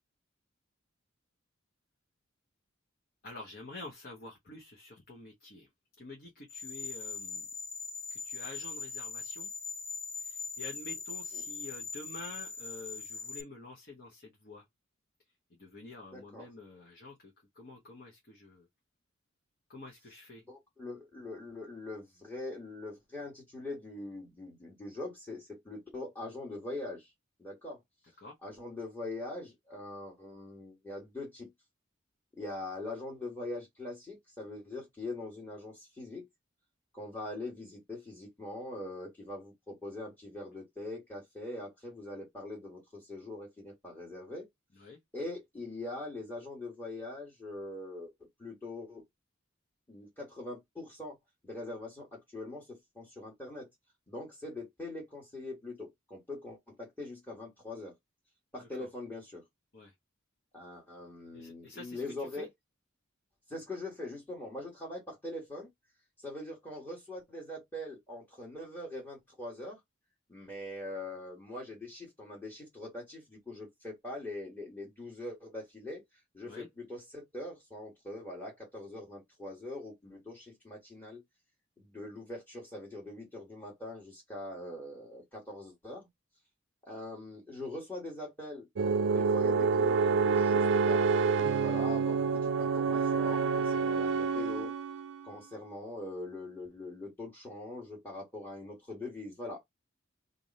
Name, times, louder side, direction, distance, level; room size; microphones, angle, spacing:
voice 1, 3.2-5.7 6.0-7.5 8.1-9.5 10.2-14.6 15.5-18.7 19.7-20.4 28.2-28.4 44.7-45.0 58.6-58.9 59.7-59.9 61.3-62.5 76.4-76.7, left 2 dB, 50° left, 1.1 m, -48 dB
sound 1, 6.5-13.4, left 4 dB, 80° left, 1.3 m, -41 dB
voice 2, 16.1-16.5 20.4-27.1 27.4-27.8 28.4-31.5 32.4-36.3 36.9-44.5 45.1-48.1 48.4-49.0 49.9-51.2 51.4-53.7 54.1-57.9 58.5-59.4 60.5-62.5 63.5-65.7 66.2-69.8 70.3-81.2 81.8-86.1 86.8-88.7 89.1-91.0 91.6-94.7 95.2-99.6, left 2 dB, 10° left, 1.7 m, -42 dB
sound 2, 88.8-95.2, right 5 dB, 60° right, 0.4 m, -27 dB
3.4 x 2.6 x 4.2 m
head